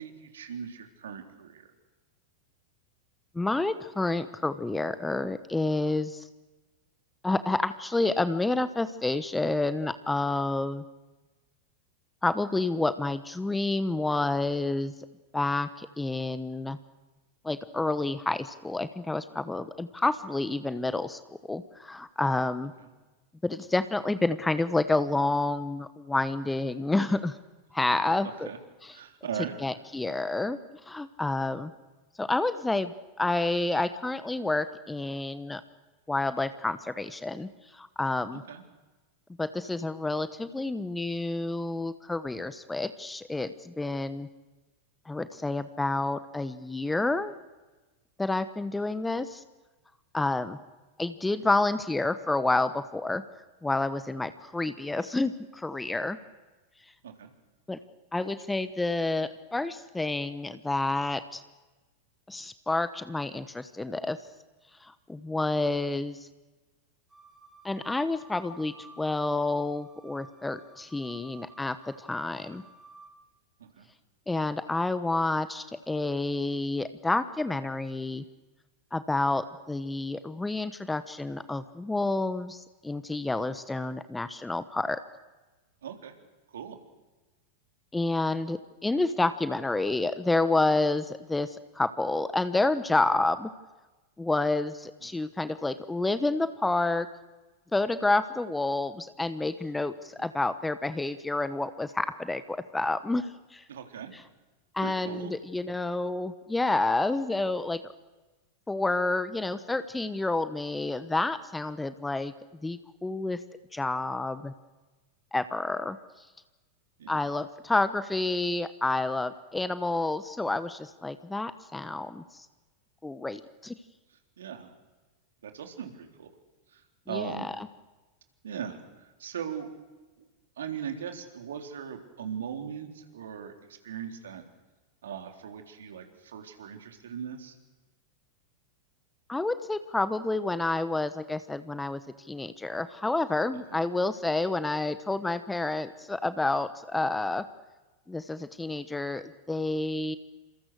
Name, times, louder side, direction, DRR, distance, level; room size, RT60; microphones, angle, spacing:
voice 1, 0.0-1.7 28.2-28.6 28.9-29.5 38.3-38.6 57.0-57.3 73.6-73.9 85.8-86.1 86.5-86.8 95.0-95.1 100.2-100.3 103.7-104.1 104.8-105.3 117.0-117.2 124.4-124.7 125.4-126.3 126.7-126.8 127.1-127.5 128.4-128.8 129.2-129.7 130.2-130.3 130.6-134.4 135.0-137.5 143.7-143.8, right 8 dB, 65° right, 4 dB, 3.9 m, -39 dB
voice 2, 3.3-6.3 7.2-10.8 12.2-14.9 15.3-16.8 17.4-21.2 21.5-22.7 23.4-27.4 27.7-28.5 28.8-29.0 29.6-30.6 30.9-31.7 32.2-35.6 36.1-38.4 39.4-44.3 45.0-47.3 48.2-49.4 50.1-50.6 51.0-53.2 53.6-56.2 57.7-57.8 58.1-61.4 62.3-64.2 64.8-66.3 67.6-72.6 74.3-78.2 78.9-85.0 87.9-93.5 94.2-97.1 97.7-103.6 104.1-104.2 104.7-107.8 108.7-112.3 112.6-113.4 113.7-114.5 115.3-116.3 117.1-122.5 123.0-123.7 127.1-127.7 139.3-147.4 148.1-150.2, left 2 dB, 10° left, 13 dB, 1.2 m, -29 dB
sound 1, 67.1-73.1, right 3 dB, 10° right, 5.1 m, -54 dB
29.0 x 27.5 x 6.6 m, 1.2 s
figure-of-eight pair, 90°, 0 cm